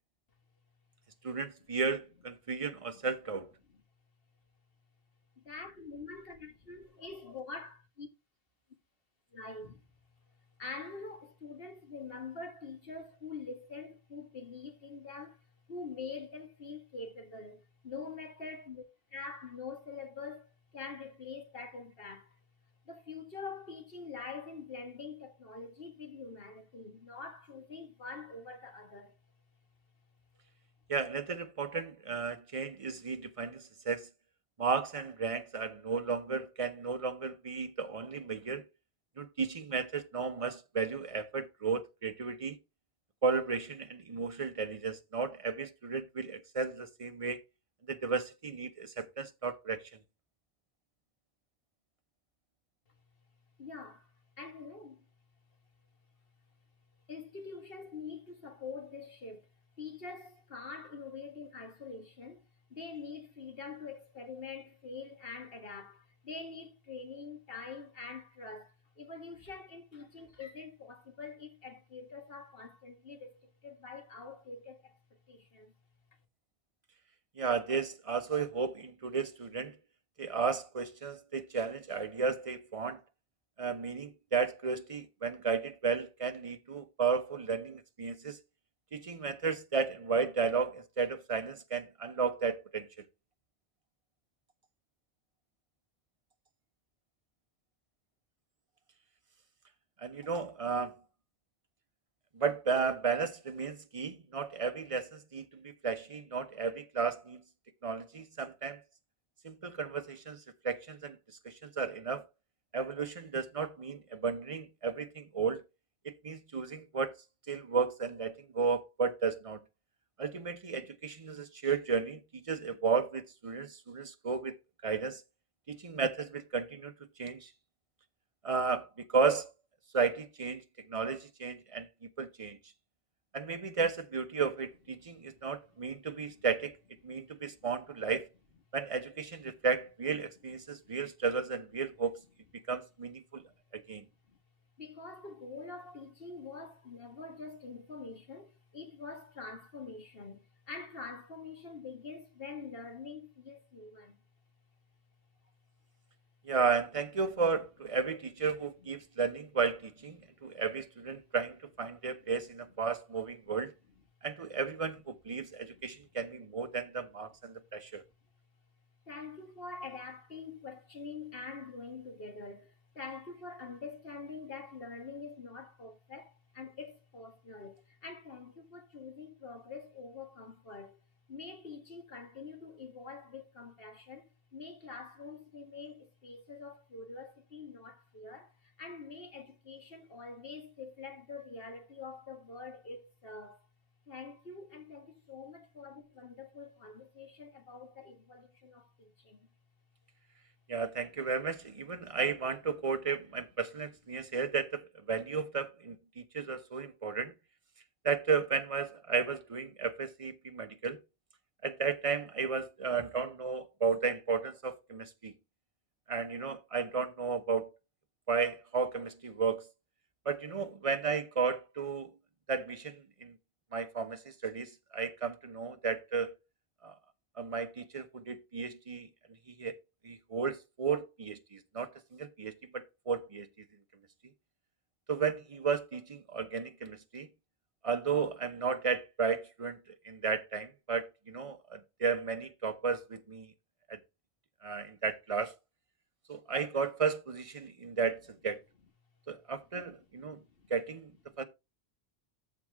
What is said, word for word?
Students fear confusion or self doubt. That human connection is what keeps life. And you know, students remember teachers who listened, who believed in them, who made them feel capable. No method, no app, no syllabus can replace that impact. The future of teaching lies in blending technology with humanity, not choosing one over the other. Yeah, another important uh, change is redefining success. Marks and ranks are no longer can no longer be the only measure. You know, teaching methods now must value effort, growth, creativity, collaboration, and emotional intelligence. Not every student will excel the same way, and the diversity needs acceptance, not correction. Yeah, and you know, institutions need to support this shift. Teachers can't innovate in isolation. They need freedom to experiment, fail, and adapt. They need training, time, and trust. Evolution in teaching isn't possible if educators are constantly restricted by outdated expectations. Yeah, there's also a hope in today's student. They ask questions, they challenge ideas, they find uh, meaning. That curiosity, when guided well, can lead to powerful learning experiences. Teaching methods that invite dialogue instead of silence can unlock that potential. And you know, uh, but uh, balance remains key. Not every lessons need to be flashy. Not every class needs technology. Sometimes simple conversations, reflections, and discussions are enough. Evolution does not mean abandoning everything old. It means choosing what still works and letting go of what does not. Ultimately, education is a shared journey. Teachers evolve with students. Students grow with guidance. Teaching methods will continue to change uh, because society change, technology change, and people change. And maybe that's the beauty of it. Teaching is not meant to be static; it means to be respond to life. When education reflects real experiences, real struggles, and real hopes, it becomes meaningful again. Because the goal of teaching was never just information, it was transformation. And transformation begins when learning feels human. Yeah, and thank you for to every teacher who keeps learning while teaching, and to every student trying to find their place in a fast-moving world, and to everyone who believes education can be more than the marks and the pressure. Thank you for adapting, questioning, and growing together. Thank you for understanding that learning is not perfect and it's personal. And thank you for choosing progress over comfort. May teaching continue to evolve with compassion. May classrooms remain spaces of curiosity, not fear. And may education always reflect the reality of the world it serves. Thank you, and thank you so much for this wonderful conversation about the evolution of teaching. Yeah, thank you very much. Even I want to quote a, my personal experience here that the value of the in- teachers are so important that uh, when was I was doing F S C P medical, at that time I was uh, don't know about the importance of chemistry, and you know I don't know about why how chemistry works. But you know when I got to the admission in my pharmacy studies, I come to know that uh, uh, uh, my teacher who did PhD, and he ha- he holds four PhDs, not a single PhD but four PhDs in chemistry. So when he was teaching organic chemistry, although I'm not that bright student in that time, but you know uh, there are many toppers with me at uh, in that class. So I got first position in that subject. So after you know getting the first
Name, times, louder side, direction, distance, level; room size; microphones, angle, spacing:
voice 1, 1.2-3.5 30.9-34.1 34.6-38.7 39.2-42.6 43.2-47.4 47.9-49.8 77.4-79.8 80.2-83.0 83.6-88.4 88.9-93.0 100.0-100.9 102.3-107.4 107.8-108.8 109.4-111.2 111.4-112.2 112.7-115.6 116.0-117.1 117.5-119.6 120.2-124.6 124.8-125.2 125.7-126.9 127.2-127.5 128.4-129.5 129.9-131.9 132.2-132.6 133.3-136.8 137.0-138.3 138.7-142.2 142.7-143.4 143.7-144.0 156.4-163.7 164.2-168.0 200.7-207.3 208.0-211.0 211.6-215.3 216.1-217.7 218.3-219.7 220.2-222.1 222.5-223.4 223.7-226.3 226.8-227.0 227.4-229.1 229.5-229.8 230.0-233.5 235.1-237.3 237.8-243.5 243.9-244.0 244.6-245.5 246.3-248.6 249.3-250.4 250.7-251.1 251.4-251.5, right 5 dB, 35° right, 0.8 m, -33 dB
voice 2, 5.4-8.1 9.3-9.9 10.6-18.8 19.1-22.4 22.9-29.2 53.6-55.1 57.1-59.5 59.8-75.7 134.9-135.4 135.9-136.0 139.5-139.6 143.4-143.5 144.8-154.2 160.2-160.3 162.2-162.3 165.6-166.1 169.1-181.0 181.3-193.7 194.1-199.5 202.1-202.2 249.7-249.9 250.4-250.7 251.3-251.4, left 4 dB, 65° left, 1.9 m, -45 dB
13.5 x 4.7 x 3.5 m
omnidirectional pair, 1.0 m